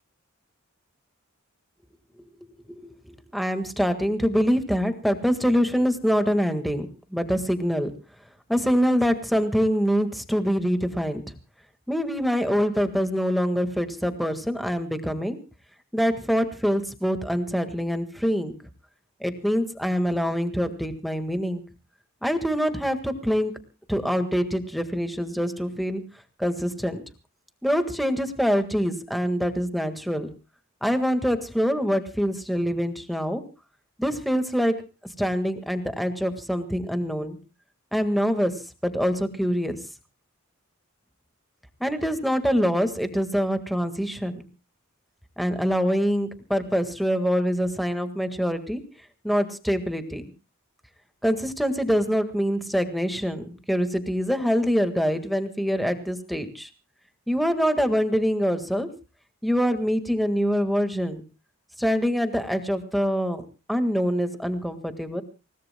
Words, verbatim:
I am starting to believe that purpose delusion is not an ending, but a signal. A signal that something needs to be redefined. Maybe my old purpose no longer fits the person I am becoming. That thought feels both unsettling and freeing. It means I am allowing to update my meaning. I do not have to cling to outdated definitions just to feel consistent. Growth changes priorities, and that is natural. I want to explore what feels relevant now. This feels like standing at the edge of something unknown. I am nervous but also curious. And it is not a loss, it is a transition. And allowing purpose to evolve is a sign of maturity, not stability. Consistency does not mean stagnation. Curiosity is a healthier guide when fear at this stage. You are not abandoning yourself, you are meeting a newer version. Standing at the edge of the unknown is uncomfortable,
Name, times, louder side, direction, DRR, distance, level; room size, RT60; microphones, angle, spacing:
voice 1, 3.3-6.9 7.1-7.9 8.5-11.2 11.9-15.4 15.9-18.5 19.2-21.6 22.2-23.5 23.9-26.0 26.4-27.0 27.6-30.3 30.8-33.4 34.0-34.7 35.2-37.4 37.9-38.5 38.8-39.8 41.8-44.4 45.4-48.8 49.2-50.2 51.2-56.7 57.3-58.9 59.4-61.2 61.8-63.4 63.7-65.2, equal, ahead, 8 dB, 1.7 m, -25 dB
28.0 x 17.5 x 2.2 m, 0.31 s
head